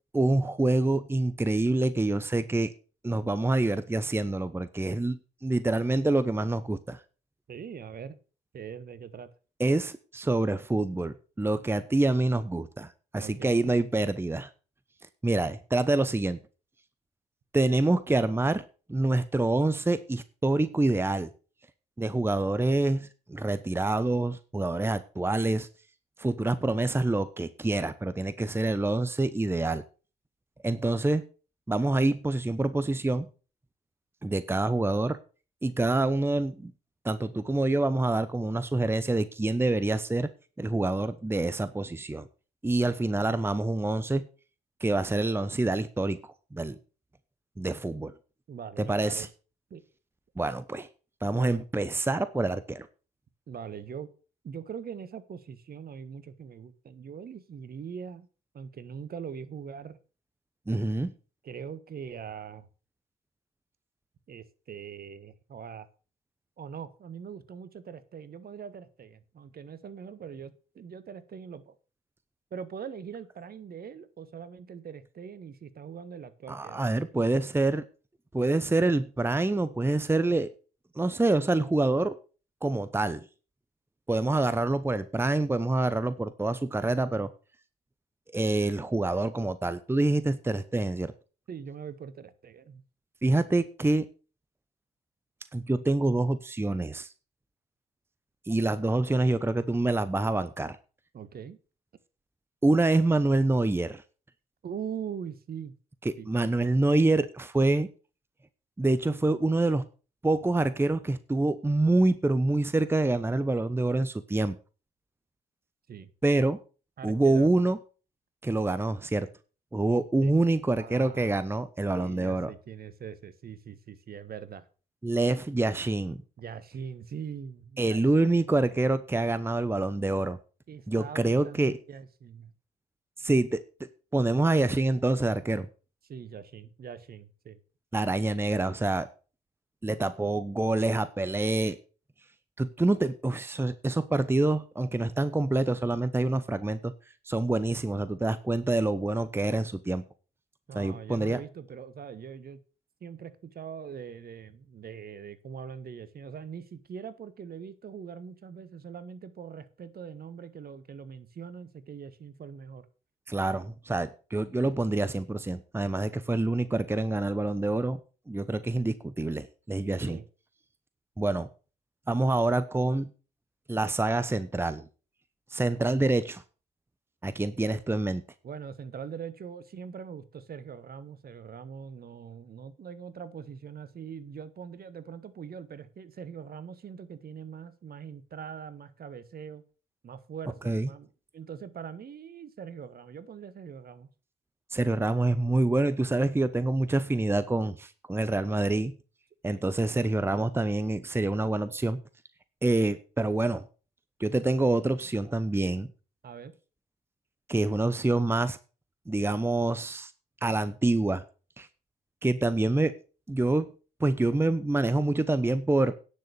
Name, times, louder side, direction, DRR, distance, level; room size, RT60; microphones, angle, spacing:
voice 1, 0.1-2.7 3.0-7.0 9.6-14.5 15.2-16.4 17.5-18.6 18.9-21.3 22.0-25.7 26.2-29.8 30.6-31.2 31.7-33.3 34.2-35.2 35.6-36.7 37.0-40.3 40.6-42.3 42.6-44.3 44.8-46.2 46.5-46.8 47.6-48.1 48.8-49.3 50.4-50.9 51.2-52.9 60.7-61.1 76.5-77.8 78.3-80.5 81.0-82.2 82.6-83.3 84.1-87.3 88.3-91.1 93.2-94.1 95.5-97.1 98.5-100.8 102.6-104.0 106.0-107.9 108.8-109.9 110.2-114.6 116.2-116.6 117.0-117.8 118.4-119.3 119.7-122.5 125.0-126.2 127.8-130.4 130.9-131.8 133.2-135.7 137.9-139.1 139.8-141.8 142.6-146.9 147.3-150.0 150.7-151.4 163.3-168.0 168.3-170.2 171.2-171.5 172.1-173.1 173.7-174.9 175.5-176.4 177.2-178.2 190.6-190.9 194.7-199.0 199.4-202.0 202.6-203.6 204.2-205.9 207.5-208.6 209.1-210.1 210.4-211.2 211.6-211.7 212.2-212.9 213.3-213.7 214.0-215.9, right 2 dB, 10° right, 14 dB, 0.9 m, -26 dB
voice 2, 7.5-8.2 8.5-9.3 13.1-13.7 43.3-43.4 48.5-49.2 49.7-49.8 51.3-51.6 53.5-54.1 54.4-58.3 58.5-60.0 61.4-62.7 64.3-65.9 66.6-71.8 72.5-76.9 91.5-92.8 101.1-101.6 104.6-105.7 106.2-106.5 115.9-116.1 117.0-117.5 120.2-120.3 120.8-121.3 121.9-124.7 126.4-128.3 130.7-132.5 136.0-137.6 150.7-152.6 153.0-162.9 170.0-170.2 178.4-189.6 190.0-194.1 199.5-199.6 206.2-206.5, right 7 dB, 45° right, 14 dB, 1.3 m, -42 dB
10.0 x 6.6 x 6.9 m, 0.36 s
hypercardioid pair, 55°, 21 cm